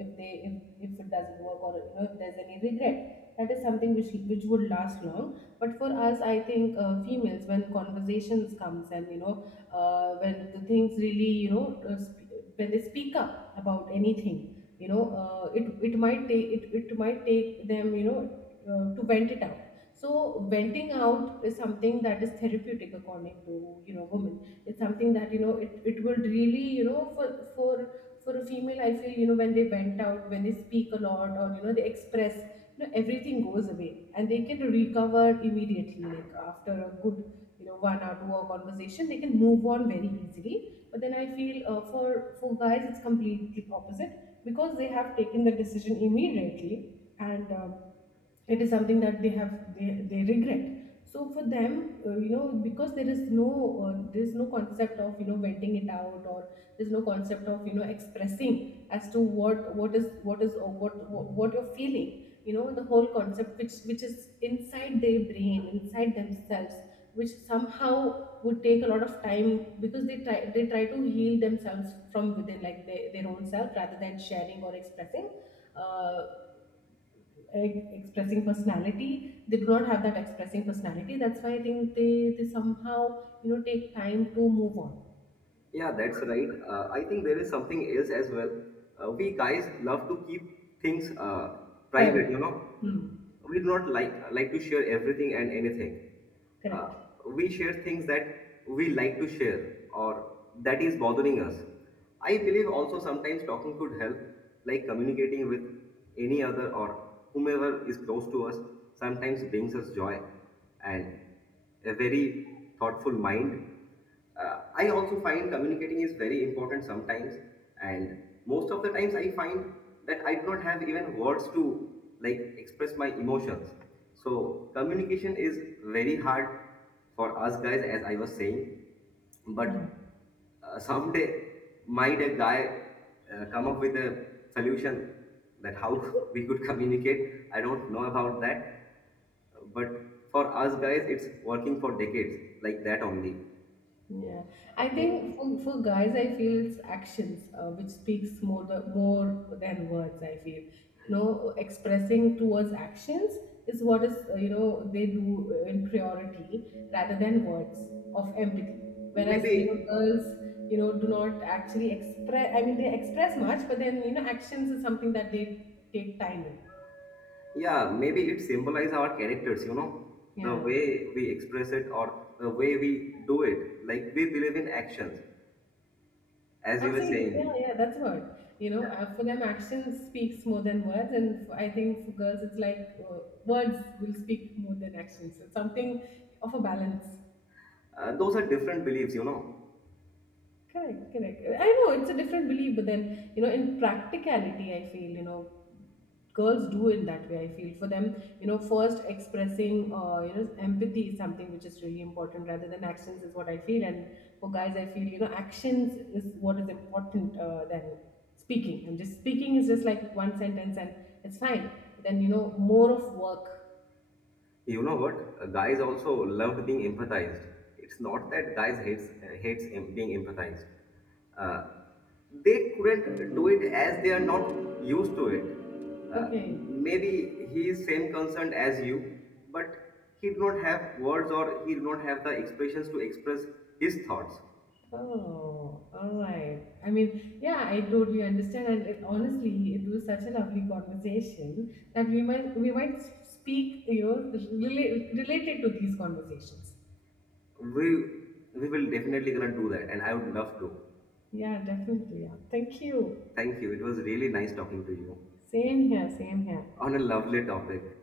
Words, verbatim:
if they if, if it doesn't work, or you know if there's any regret, that is something which which would last long. But for us, I think uh, females, when conversations comes, and you know uh, when the things really, you know uh, sp- when they speak up about anything, you know uh, it it might take it, it might take them, you know uh, to vent it out. So venting out is something that is therapeutic, according to, you know women. It's something that, you know it, it will really, you know for for for a female, I feel, you know when they vent out, when they speak a lot, or you know they express, you know everything goes away, and they can recover immediately, like after a good, you know one or two hour conversation, they can move on very easily. But then I feel, uh, for for guys, it's completely opposite, because they have taken the decision immediately, and um, it is something that they have they, they regret. So for them, uh, you know because there is no uh, there is no concept of, you know venting it out, or there's no concept of, you know expressing as to what what is what is or what what what you're feeling. You know the whole concept, which which is inside their brain, inside themselves, which somehow would take a lot of time, because they try they try to heal themselves from within, like their, their own self, rather than sharing or expressing. uh, e- expressing personality, they do not have that expressing personality. That's why I think they they somehow, you know take time to move on. Yeah, that's right. Uh, I think there is something else as well. Uh, we guys love to keep things uh, private, you Private. know. Hmm. We do not like like to share everything and anything. Uh, Correct. we share things that we like to share, or that is bothering us. I believe also sometimes talking could help, like communicating with any other or whomever is close to us, sometimes brings us joy and a very thoughtful mind. Uh, I also find communicating is very important sometimes, and most of the times I find that I do not have even words to like express my emotions. So communication is very hard for us guys, as I was saying. But Hmm. uh, someday might a guy uh, come up with a solution that how we could communicate. I don't know about that, but for us guys, it's working for decades like that only. Yeah, I think for, for guys, I feel it's actions, uh, which speaks more the more than words. I feel, you know expressing towards actions is what is, uh, you know they do in priority, rather than words of empathy. Whereas, you know Maybe girls, you know do not actually express. I mean, they express much, but then, you know actions is something that they take time in. Yeah, maybe it symbolize our characters, you know, the Yeah. way we express it or the way we do it. Like we believe in actions, as you were Absolutely, yeah, saying. yeah, that's what. You know, uh, for them, action speaks more than words, and f- I think for girls, it's like, uh, words will speak more than actions. It's something of a balance. Uh, those are different beliefs, you know. Correct, correct. I know it's a different belief, but then, you know, in practicality, I feel, you know, girls do in that way. I feel for them, you know, first expressing, uh, you know, empathy is something which is really important, rather than actions, is what I feel. And for guys, I feel, you know, actions is what is important, uh, than speaking. And just speaking is just like one sentence, and it's fine. Then, you know, more of work. You know what? Uh, guys also loved being empathized. It's not that guys hates uh, hates em- being empathized. Uh, they couldn't do it as they are not used to it. Uh, Okay. Maybe he is same concerned as you, but he do not have words or he do not have the expressions to express his thoughts. Oh, all right. I mean, yeah, I totally understand, and it, honestly, it was such a lovely conversation that we might we might speak, you know, relate, related to these conversations. We we will definitely gonna do that, and I would love to. Yeah, definitely. Yeah. Thank you. Thank you. It was really nice talking to you Same here. Same here. on a lovely topic.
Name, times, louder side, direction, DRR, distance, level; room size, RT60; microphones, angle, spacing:
voice 1, 0.0-3.1 3.4-9.4 9.7-14.5 14.8-18.3 18.6-19.6 20.0-27.9 28.3-32.4 32.8-37.2 37.6-40.7 40.9-44.2 44.4-46.9 47.2-47.8 48.5-50.9 51.1-56.5 56.8-62.1 62.5-66.8 67.1-75.3 75.7-76.3 77.5-84.9 86.1-86.2 92.0-92.2 92.8-93.2 96.6-96.9 129.7-129.9 136.1-136.2 144.1-150.7 151.0-153.4 153.7-156.7 156.9-157.7 158.1-158.8 159.1-160.3 160.7-165.6 165.9-166.6 170.4-170.7 176.8-178.3 178.6-187.0 190.7-195.5 196.3-204.1 204.4-208.0 208.5-211.0 211.2-211.7 212.0-213.6 226.1-226.6 234.9-243.1 243.5-246.6 251.3-253.2 255.5-256.7, left 2 dB, 30° left, 1 dB, 1.0 m, -30 dB
voice 2, 85.7-88.6 89.0-90.4 90.8-91.6 91.9-92.6 93.4-96.0 96.7-96.9 97.2-98.4 98.7-100.3 100.5-101.6 102.2-104.2 104.7-105.7 106.2-107.1 107.3-108.6 109.0-110.3 110.8-111.2 111.8-112.4 112.8-113.7 114.4-117.4 117.8-118.2 118.5-119.7 120.0-121.8 122.2-123.7 124.2-126.6 127.2-128.7 129.5-129.8 130.6-131.4 131.9-132.8 133.3-134.3 134.6-135.1 135.6-138.7 139.5-140.0 140.3-143.4 144.9-145.1 159.1-159.7 166.7-170.0 170.4-175.2 176.6-177.4 178.8-179.0 187.9-189.5 214.7-217.4 218.0-220.6 221.4-221.7 222.3-224.6 224.8-225.5 226.1-229.1 229.5-229.8 230.2-233.5 233.8-234.3 247.6-248.1 248.5-250.8 253.4-255.2 256.8-257.8, left 1 dB, 5° left, -1 dB, 2.0 m, -30 dB
sound 1, 156.7-163.5, right 5 dB, 65° right, 3.1 m, -40 dB
sound 2, 223.1-228.2, equal, 10° right, 1.7 m, -38 dB
24.5 x 20.5 x 8.2 m, 1.2 s
head